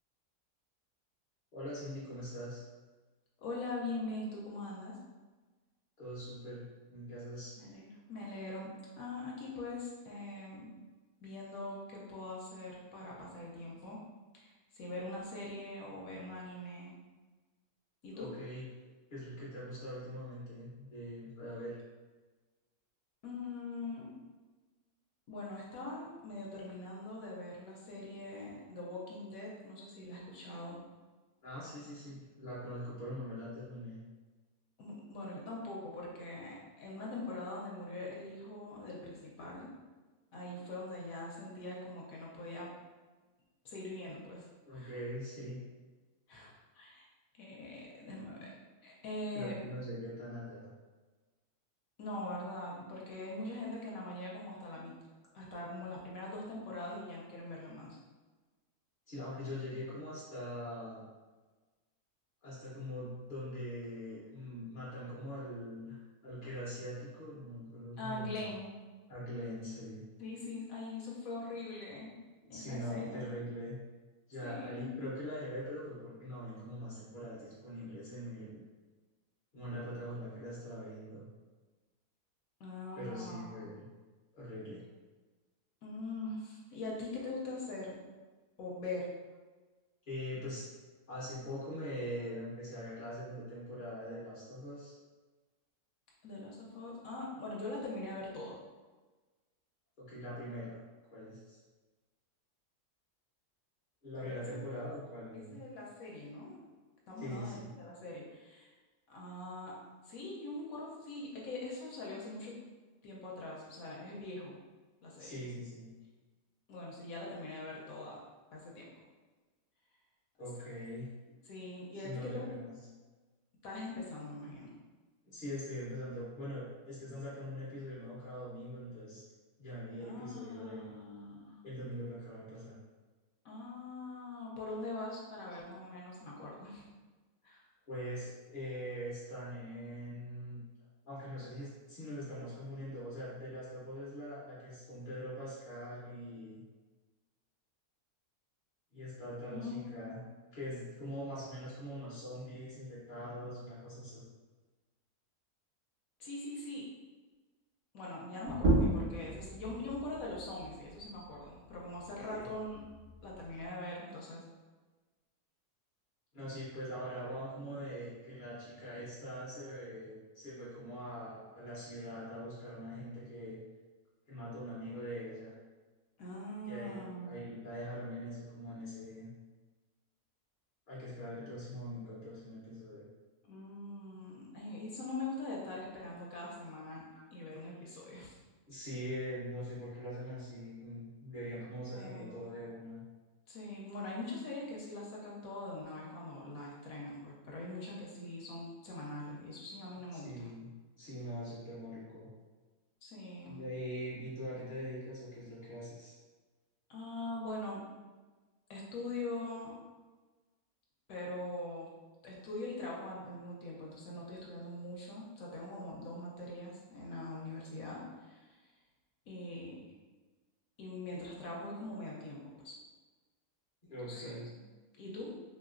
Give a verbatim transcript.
Hola Cindy, ¿cómo estás? Hola, bien, bien. ¿Y tú cómo andas? Todo súper. ¿En qué andas? Me alegro. Me alegro. Ah, aquí pues em, viendo qué puedo hacer para pasar el tiempo. Si ver una serie o ver un anime. ¿Y tú? Ok, ¿qué es lo que te ha gustado últimamente eh, para ver? Mm, bueno, estaba medio terminando de ver la serie The Walking Dead. No sé si la has escuchado. Ah, sí, sí, sí, la conozco, pero no me la terminé. Mm, Bueno, yo tampoco, porque en una temporada donde murió el hijo del principal, ahí fue donde ya sentía como que no podía seguir viviendo, pues. Ok, sí, Eh, déjame ver. creo Eh, que no llegué tan allá. no, ¿verdad? Porque hay mucha gente que nada más llega como hasta la mitad, hasta como las primeras dos temporadas y ya no quieren verla más. Sí, aunque yo llegué como hasta, hasta como donde mm, matan como al, al que era asiático, no me acuerdo cómo Ah, se llama. Glenn. A Glenn, sí. Sí, sí, ay, eso fue horrible, esa Sí, no, escena. terrible. Ya ahí Sí. creo que la dejé ver, pero fue porque no habían como más temporadas disponibles en el, como en la plataforma que la estaba viendo. Pero sí, Ah, fue horrible. mm, ¿y a ti qué te gusta hacer o ver? Eh, pues hace poco me, me empecé a ver la segunda temporada de Last of Us. The Last of Us. Ah, bueno, yo la terminé de ver toda. Ok, la primera, ¿cuál es? ¿La Pero primera esa, temporada o esa cuál? es la serie, ¿no? Estamos Sí, sí, hablando de, sí. de la serie. Ah, sí, yo me acuerdo, sí, es que eso salió hace mucho tiempo atrás, o sea, es viejo la serie. Sí, sí, sí. Bueno, sí, ya la terminé de ver toda hace tiempo. Hace- Ok, Sí, ¿y a sí, ti no, qué yo te gusta? apenas. Estás empezando, me imagino. Sí, estoy empezando. Bueno, es que están sacando un episodio nuevo cada domingo, entonces ya me vi el episodio de Ah, el domingo que acaba de pasar. ah, ¿por dónde vas para ver más o menos si me acuerdo? Pues eh, están en, aunque no sé si, es- si nos estamos confundiendo, o sea, de Last of Us es la, la que es con Pedro Pascal y, y esta otra Mm, chica, que es como más o menos como unos zombies infectados, una cosa así. sí, sí, sí. Bueno, ya no me acuerdo bien porque eso sí, yo, yo me acuerdo de los zombies y eso sí me acuerdo, pero como hace Sí. rato n- la terminé de ver, entonces, No, sí, pues ahora van como de que la chica esta se, se fue como a, a la ciudad a buscar a una gente que, que mató a un amigo de ella. Y ahí, ah, ahí la dejaron en eso, como en ese. Hay que esperar el próximo domingo, el próximo episodio. mm, ay, eso no me gusta de estar esperando cada semana y ver un episodio. Sí, eh, no sé por qué lo hacen así. mm, Deberían como sacarlo Sí. todo de una. Sí, bueno, hay muchas series que sí las sacan todo de una vez cuando la estrenan, pues, pero hay muchas que sí son semanales y eso sí a mí no me gusta. Sí, sí, no, es súper maluco. Sí. Y ahí, ¿y tú a qué te dedicas o qué es lo que haces? Ah, bueno, estudio, pero estudio y trabajo al, al mismo tiempo, entonces no estoy estudiando mucho, o sea, tengo como dos materias en la universidad y, y mientras trabajo es como medio tiempo, pues. Ok. Entonces, ¿y tú?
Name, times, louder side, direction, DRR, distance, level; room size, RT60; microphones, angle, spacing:
voice 1, 1.5-2.6 6.0-7.6 18.1-18.7 19.1-21.8 31.4-34.0 44.6-45.7 48.4-48.5 49.3-50.7 59.1-61.1 62.4-68.4 69.1-70.0 72.4-73.8 74.3-78.6 79.5-81.3 82.9-83.9 84.3-84.8 90.0-90.7 91.1-94.9 100.0-100.8 101.1-101.6 104.0-105.6 107.2-107.7 115.2-115.9 120.4-121.1 122.0-122.8 125.2-129.3 129.6-130.9 131.6-132.8 137.9-140.6 141.0-146.6 148.9-150.2 150.5-154.3 158.4-158.5 162.3-162.5 166.3-173.6 174.3-175.5 176.6-179.3 180.9-183.1 187.1-187.2 188.7-193.0 200.1-200.7 201.0-202.3 203.4-206.1 223.8-224.5, equal, 45° left, -8 dB, 0.6 m, -43 dB
voice 2, 3.4-5.0 7.6-8.7 9.0-10.8 11.2-14.0 14.3-16.9 18.0-18.3 23.2-24.1 25.3-30.8 34.8-39.7 40.3-42.7 43.6-44.9 46.3-47.1 47.4-48.5 48.8-49.6 52.0-54.9 55.3-58.0 68.0-68.7 70.2-72.1 72.5-73.3 74.4-75.0 82.6-83.7 85.8-88.0 88.6-89.1 96.2-98.6 104.2-104.8 105.3-106.6 107.1-108.7 109.1-109.7 110.0-112.5 113.0-114.6 115.0-115.4 116.7-118.2 118.5-118.9 121.4-122.5 123.6-124.7 130.0-131.6 133.4-136.9 137.4-137.6 149.5-150.3 156.2-156.8 157.9-162.8 163.2-164.4 176.2-177.4 183.5-187.1 187.3-188.4 191.9-192.5 193.5-200.5 203.0-203.6 206.9-207.8 208.7-209.8 211.1-211.9 212.2-218.7 219.3-219.8 220.8-222.8 224.0-224.6 225.0-225.3, left 2 dB, 70° left, -3 dB, 1.0 m, -43 dB
sound 1, 158.5-163.7, right 2 dB, 60° right, 0.5 m, -35 dB
3.0 x 2.8 x 2.4 m, 1.3 s
omnidirectional pair, 1.7 m